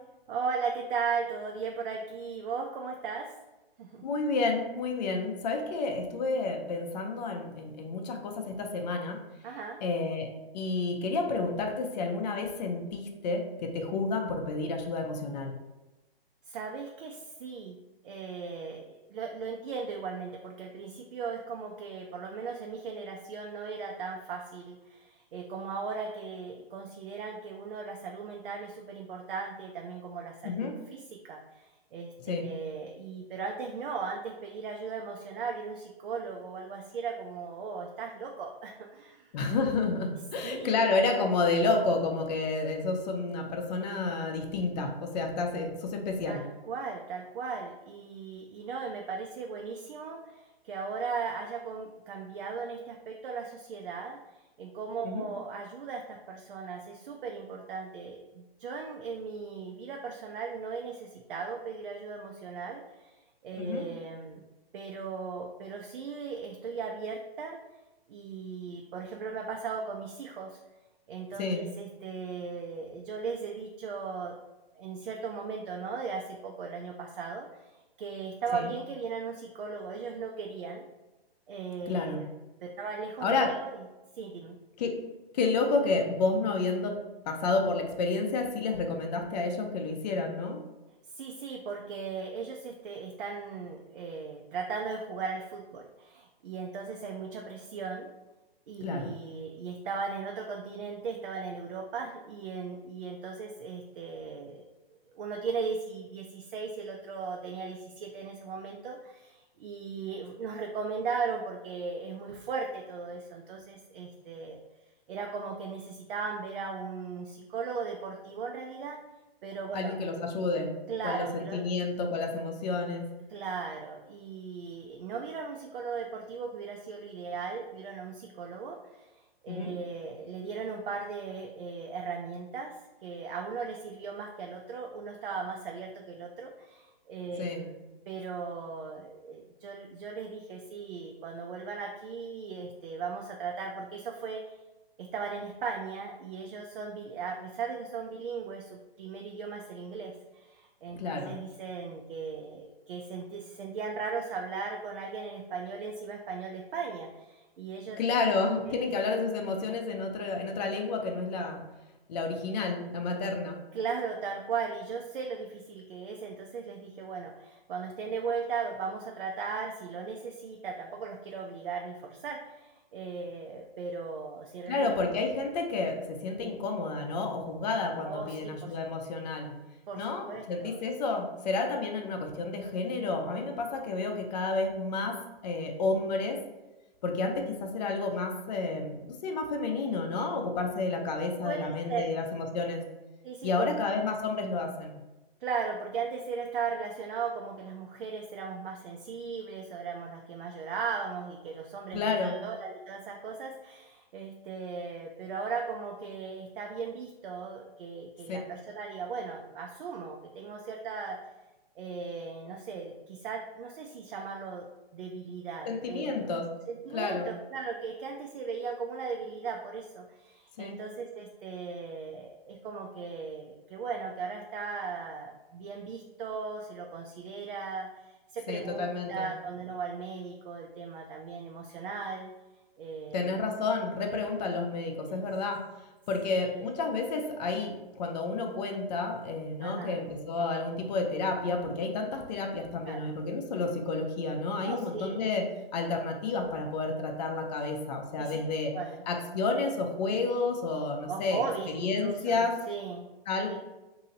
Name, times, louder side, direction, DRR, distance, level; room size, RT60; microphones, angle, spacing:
voice 1, 0.3-3.3 3.8-4.0 9.4-9.8 16.4-17.8 18.0-39.3 39.8-39.9 40.4-40.7 46.3-64.4 64.7-67.6 68.1-70.6 71.1-74.3 74.7-80.8 81.5-82.3 82.6-83.8 84.1-84.6 91.1-98.1 98.7-104.6 105.1-114.6 115.1-119.0 119.4-120.0 120.9-121.6 123.3-129.1 129.4-132.7 133.0-144.6 145.0-158.0 158.7-158.8 163.7-174.9 176.4-176.6 178.0-178.7 179.9-180.8 191.4-192.0 193.2-193.7 195.4-211.2 211.8-214.7 214.9-216.3 216.7-232.3 232.8-233.4 236.4-236.5 239.6-240.0 242.9-243.1 244.6-245.3 248.2-248.4 248.7-249.0 251.1-253.1 253.5-253.6, right 5 dB, 60° right, 1 dB, 0.5 m, -37 dB
voice 2, 4.0-9.2 9.8-15.6 30.4-30.8 32.3-32.5 39.3-46.4 55.0-55.3 63.6-63.9 71.4-71.6 78.5-78.7 81.9-82.2 83.2-83.5 84.8-85.0 85.3-87.0 87.2-90.6 98.8-99.1 119.7-120.7 121.0-123.1 129.5-129.7 137.4-137.6 151.0-151.4 158.0-161.6 162.1-163.6 174.7-179.6 180.0-186.4 187.0-192.8 193.4-195.0 201.9-202.4 208.3-208.4 215.7-216.5 216.9-217.3 220.6-220.8 228.5-229.3 233.1-235.7 236.1-248.7 249.1-251.4 251.7-252.6 253.3-253.6, left 3 dB, 45° left, 3 dB, 0.5 m, -30 dB
2.7 x 2.7 x 4.0 m, 1.1 s
hypercardioid pair, 145°, 30 cm